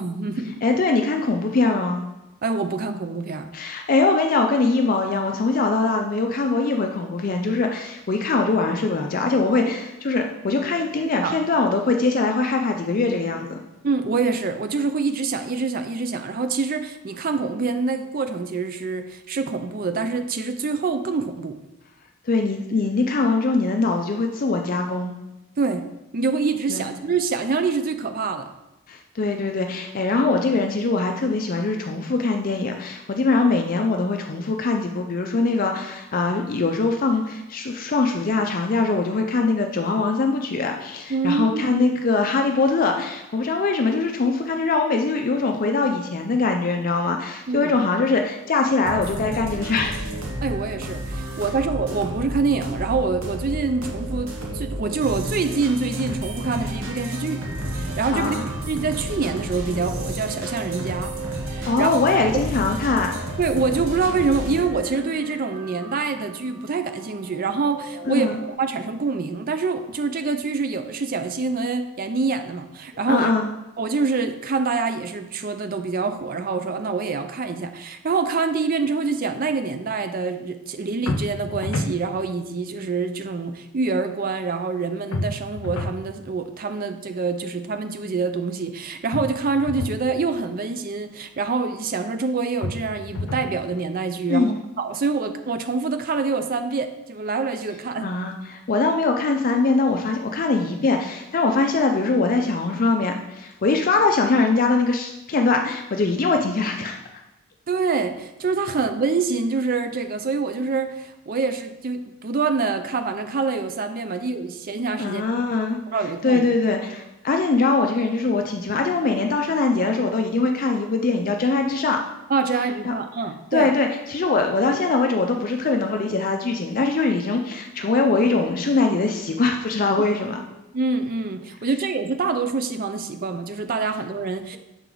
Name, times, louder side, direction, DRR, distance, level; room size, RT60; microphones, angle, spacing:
voice 1, 0.0-0.8 2.4-3.5 11.2-11.4 13.8-21.6 25.6-25.8 26.1-28.5 41.1-41.8 47.5-47.8 50.4-57.4 57.8-61.1 61.5-61.9 62.3-62.4 63.4-73.3 73.8-98.1 107.7-115.2 115.9-116.5 122.3-123.7 130.7-134.6, right 4 dB, 40° right, 8 dB, 0.4 m, -25 dB
voice 2, 0.6-2.0 3.5-13.6 22.3-25.1 26.7-26.9 28.9-50.0 51.3-51.4 58.1-58.4 61.7-63.2 68.1-68.4 73.1-73.5 94.3-94.6 98.0-107.0 115.0-115.8 116.2-122.0 122.8-122.9 123.5-130.4, left 3 dB, 40° left, 4 dB, 0.4 m, -22 dB
sound 1, 48.8-68.5, right 1 dB, 60° right, 1.2 m, -32 dB
sound 2, 81.1-82.0 85.1-86.0 89.1-90.0 92.6-93.5, left 2 dB, 90° left, 0.6 m, -29 dB
6.8 x 4.6 x 3.9 m, 0.96 s
head